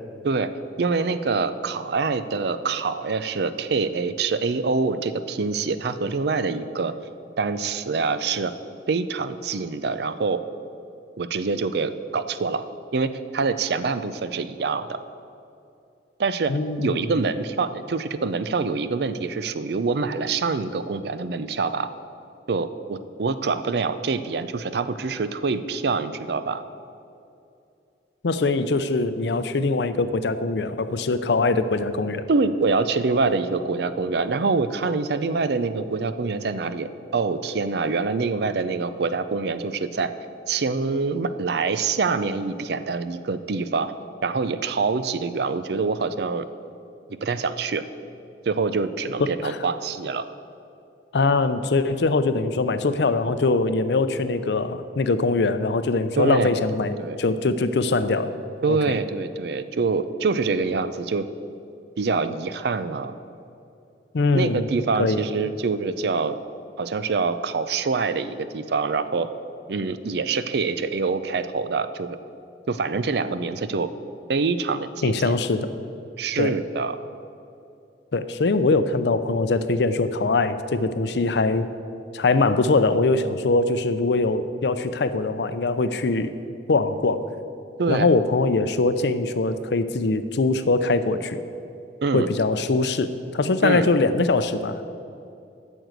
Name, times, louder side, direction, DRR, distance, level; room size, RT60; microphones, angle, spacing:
voice 1, 0.8-6.9 7.4-8.5 8.9-10.4 11.2-12.7 12.9-15.0 16.2-21.9 22.5-26.6 32.3-40.1 40.5-43.9 44.2-46.5 47.2-47.8 48.5-50.3 56.2-57.2 58.6-61.3 62.0-63.1 64.3-66.4 66.8-69.3 69.7-72.2 72.7-73.9 74.3-75.4 76.2-77.0 87.8-88.1 92.0-92.3 93.6-93.9, right 4 dB, 60° right, 12 dB, 0.5 m, -25 dB
voice 2, 16.5-17.1 28.2-32.2 49.2-49.6 51.1-58.3 58.7-59.0 64.1-64.7 65.0-65.3 75.0-75.7 76.4-76.5 78.1-81.7 82.1-86.3 86.7-87.2 87.9-91.4 92.1-94.9, left 3 dB, 65° left, 11 dB, 0.5 m, -22 dB
8.9 x 6.2 x 8.1 m, 2.6 s
head